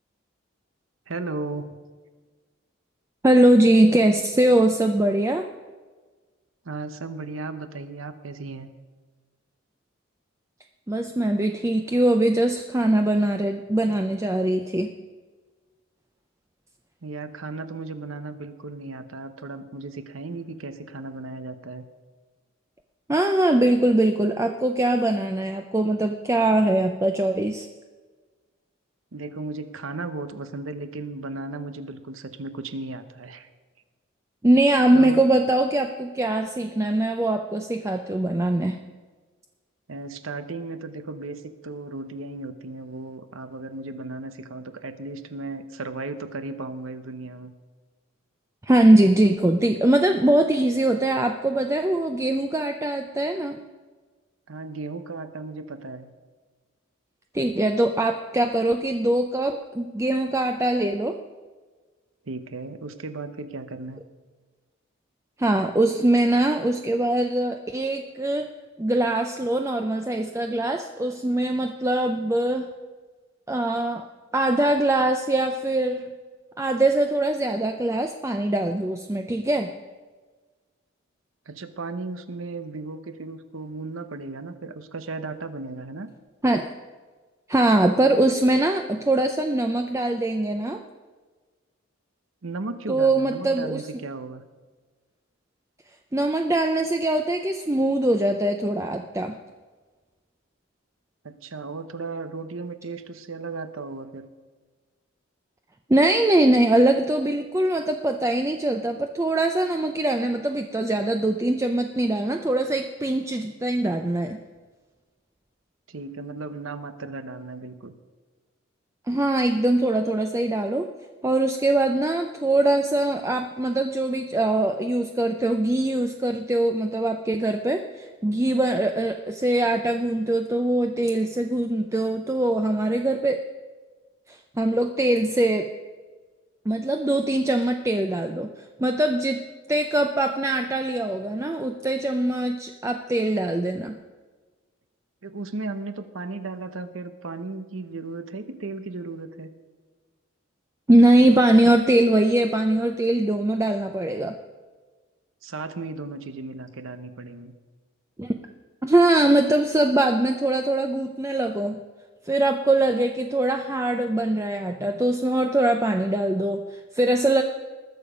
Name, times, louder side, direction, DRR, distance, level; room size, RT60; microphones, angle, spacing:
voice 1, 1.1-1.7 6.6-8.7 17.0-21.8 29.1-33.5 34.9-35.2 39.9-47.5 54.5-56.1 62.2-64.0 81.5-86.1 92.4-94.4 101.2-104.3 115.9-117.9 145.2-149.5 155.4-157.5, right 3 dB, 90° right, 10 dB, 0.9 m, -35 dB
voice 2, 3.2-5.4 10.9-14.9 23.1-27.7 34.4-38.8 48.6-53.6 57.3-61.2 65.4-68.5 68.8-72.7 73.5-74.0 74.3-76.1 76.6-79.7 86.4-86.7 87.5-90.8 92.9-93.8 96.1-99.4 105.9-114.4 119.1-120.9 121.2-133.4 134.3-135.7 136.7-139.4 139.7-144.0 150.9-154.3 158.2-158.3 158.8-161.8 162.3-167.4, right 1 dB, 15° right, 5 dB, 0.4 m, -22 dB
20.0 x 7.0 x 5.1 m, 1.4 s
head